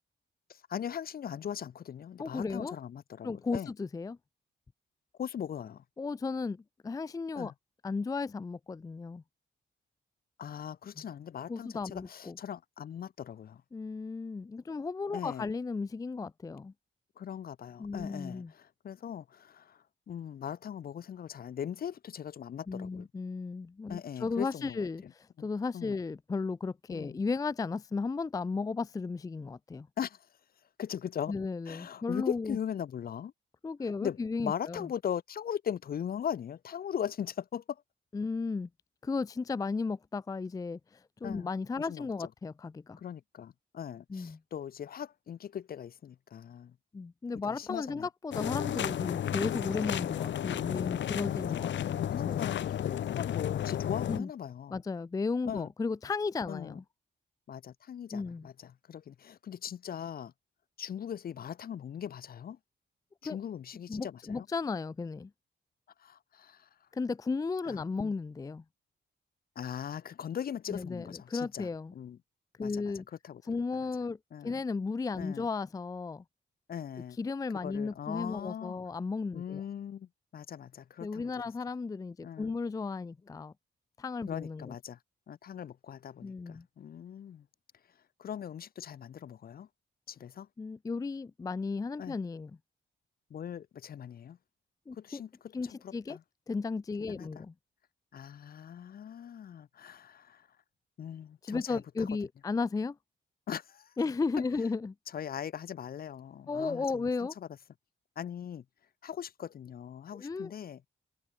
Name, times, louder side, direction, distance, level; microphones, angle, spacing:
voice 1, 0.5-3.7 5.2-5.8 7.4-7.5 10.4-13.6 15.1-15.5 17.2-23.1 23.9-25.1 25.4-25.5 25.7-26.0 26.9-27.2 30.0-30.3 30.8-31.3 31.7-33.3 34.0-37.8 41.2-41.5 41.8-42.1 43.0-46.7 47.6-48.1 51.4-54.8 55.5-55.7 56.5-56.8 57.5-60.3 60.8-62.6 63.2-64.5 66.0-66.7 67.7-68.1 69.6-72.2 72.6-72.9 73.2-73.4 74.3-74.6 75.2-75.5 76.7-77.2 77.6-78.8 79.3-81.2 82.2-82.5 84.3-85.0 85.3-87.5 88.2-89.7 90.1-90.5 92.0-92.1 93.3-94.4 95.0-96.2 97.1-97.5 98.1-100.5 101.0-102.1 103.5-103.9 105.1-107.1 107.4-107.5 108.2-108.6 109.0-110.8, left 9 dB, 50° left, 0.8 m, -40 dB
voice 2, 2.2-2.8 3.2-4.2 6.0-7.5 7.8-9.2 11.5-12.4 13.7-16.7 17.8-18.5 22.7-29.9 31.3-32.6 33.6-34.9 38.1-38.7 39.0-43.0 44.1-44.4 46.9-52.4 54.1-54.3 54.7-56.8 58.1-58.5 63.2-63.4 63.9-65.3 66.9-68.6 70.7-71.9 72.6-73.1 73.5-74.2 74.4-76.2 77.2-79.6 81.0-83.5 84.0-84.7 86.2-86.7 90.6-92.5 94.9-95.2 95.5-96.2 96.5-97.5 101.4-103.0 104.0-104.9 106.5-107.3 110.1-110.5, left 4 dB, 20° left, 0.5 m, -35 dB
sound 1, 48.3-54.2, left 10 dB, 65° left, 1.1 m, -32 dB
wide cardioid pair, 165°, 20 cm